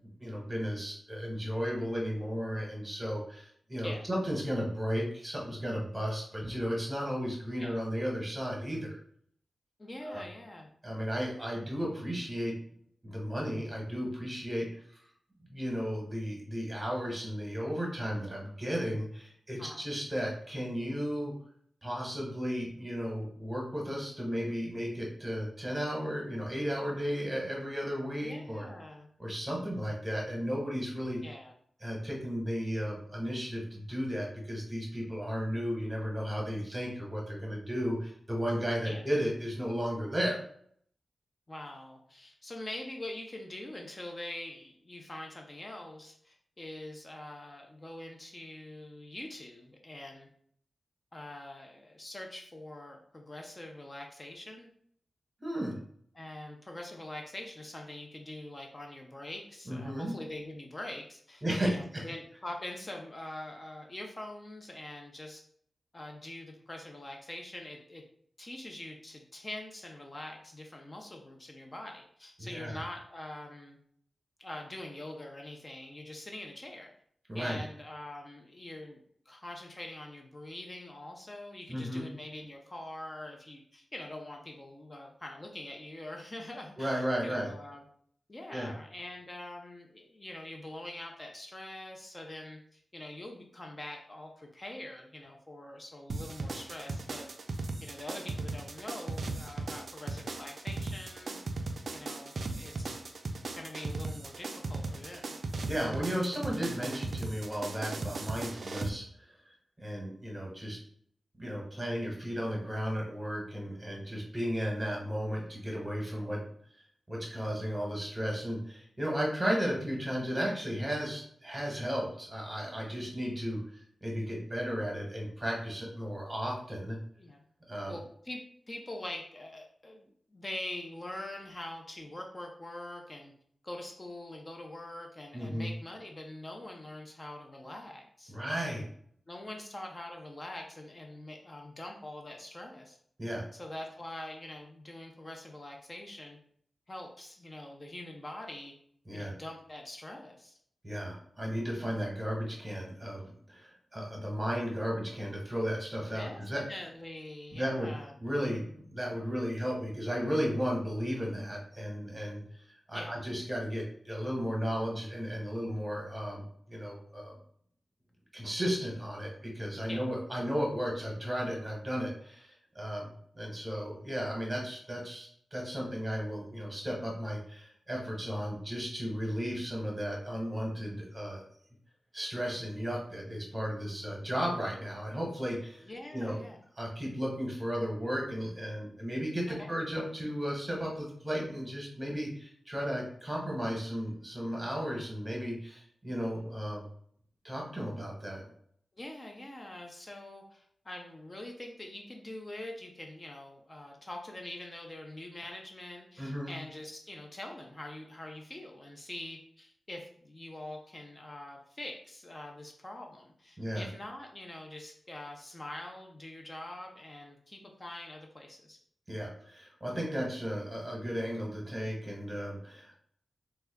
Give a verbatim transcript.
you know, been as enjoyable anymore, and so, you know, Yeah. something's gonna break, something's gonna bust, but, you know, it's not always Yeah. greener on the other side either. Yeah, Um, yeah. I mean, I I do appreciate the money, I do appreciate, you know, the the hours and the overtime that I'm getting. It's Uh-huh. just that, can you possibly, you know, work with us to maybe make it a ten hour, you know, eight hour day e every other week or Yeah. or something like that, and nobody's really, Yeah. uh, taken the, uh, initiative to do that because these people are new, you never know how they think or what they're gonna do. The one guy that Yeah. did it is no longer there. Wow. So maybe what you can do until they you find something else is uh go into YouTube and uh search for progressive relaxation. Hmm, And progressive relaxation is something you could do like on your breaks. Uh, mhm. hopefully they give you breaks. You know, put in pop in some uh, uh earphones and just uh do the progressive relaxation. It it teaches you to tense and relax different muscle groups in your body. So you're Yeah, not um uh, doing yoga or anything. You're just sitting in a chair right. and um, you're concentrating on your breathing also. You could just do it Mhm. maybe in your car if you, you know, don't want people uh, kind of looking at you or, Right, right, you know, right. uh, Yeah. yeah. And, um, y- you know, you're blowing out that stress. So then, you know, you'll be, come back all prepared, you know, for so a little more stress. But, you know, the other people that don't know uh, about progressive relaxation, you know, it's gonna be a little more difficult for them. Yeah, well, you know, someone did mention to me a while back about mindfulness and, you know, just, you know, planting your feet on the ground at work and and just being in that moment to get away from what what's causing all the stress. And, you know, I've tried that a few times. It actually has has helped. I I I just need to maybe get better at it and practice it more often. Yeah. Well, Um, peop people like, uh, uh, they learn how to work, work, work, and go to school and go to work and and mhm. make money, but no one learns how to relax. Right. No one's taught how to relax and and ma um, dump all that stress. Yeah. So that's why, you know, doing progressive relaxation helps, you know, the human body, you know, Yeah. dump that stress. Yeah. I need to find that garbage can of uh, the mind garbage can to throw that stuff out because that Definitely, that would yeah. really that would really help me because I really, one, believe in that, and and I Yeah. I just gotta get a little more knowledge and and a little more, um, you know, uh, consistent on it because I Yeah. know it I know it works. I've tried it and I've done it. Um, and so, yeah, I mean, that's that's that's something I will, you know, step up my efforts on just to relieve some of that unwanted, uh, stress and yuck that is part of this, uh, job right now, and hopefully, you Yeah, know, yeah. I'll keep looking for other work and and maybe get the courage up to, uh, step up to the plate and just maybe try to compromise some some hours and maybe, you know, uh, talk to 'em about that. Yeah, yeah. So I really think that you could do it. You can, you know, uh, talk to them even though they're new management, Mhm. and just, you know, tell them how you how you feel and see if you all can uh, fix uh, this problem. Yeah. If not, you know, just uh, smile, do your job, and keep applying other places. Yeah. Well, I think that's a a a good angle to take, and, um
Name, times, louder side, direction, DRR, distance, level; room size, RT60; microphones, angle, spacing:
voice 1, 0.2-9.0 10.0-10.2 10.8-12.5 13.0-15.0 15.5-21.3 21.8-28.7 29.2-31.2 31.8-40.4 55.4-55.8 59.7-60.1 61.4-62.0 72.4-72.8 77.3-77.6 81.7-82.1 86.8-87.5 88.5-88.7 105.7-109.3 109.8-110.8 111.4-116.4 117.1-127.0 127.7-128.0 135.3-135.7 138.3-138.8 143.2-143.4 149.1-149.3 150.8-156.6 157.5-157.9 158.2-167.4 168.3-173.1 173.3-181.4 182.1-185.8 186.1-186.4 186.8-196.8 197.4-198.4 206.2-206.5 213.6-213.9 219.1-223.0, equal, 15° right, -2 dB, 1.0 m, -34 dB
voice 2, 9.8-10.7 19.6-19.8 28.2-29.1 31.2-31.5 38.8-39.0 41.5-50.3 51.1-54.7 56.1-65.4 65.9-68.0 68.4-73.8 74.4-76.9 77.3-87.8 88.3-97.3 97.8-101.4 101.9-102.9 103.6-105.3 127.2-127.4 127.9-128.4 128.7-133.3 133.6-138.3 139.3-143.0 143.5-146.4 146.9-148.7 149.1-150.6 156.1-158.1 162.9-163.1 169.9-170.0 185.8-186.6 189.5-189.7 199.0-218.8, left 1 dB, 25° left, 2 dB, 0.4 m, -44 dB
sound 1, 96.1-108.9, right 3 dB, 55° right, 0.3 m, -37 dB
3.5 x 2.2 x 3.4 m, 0.63 s
wide cardioid pair, 160°, 0 cm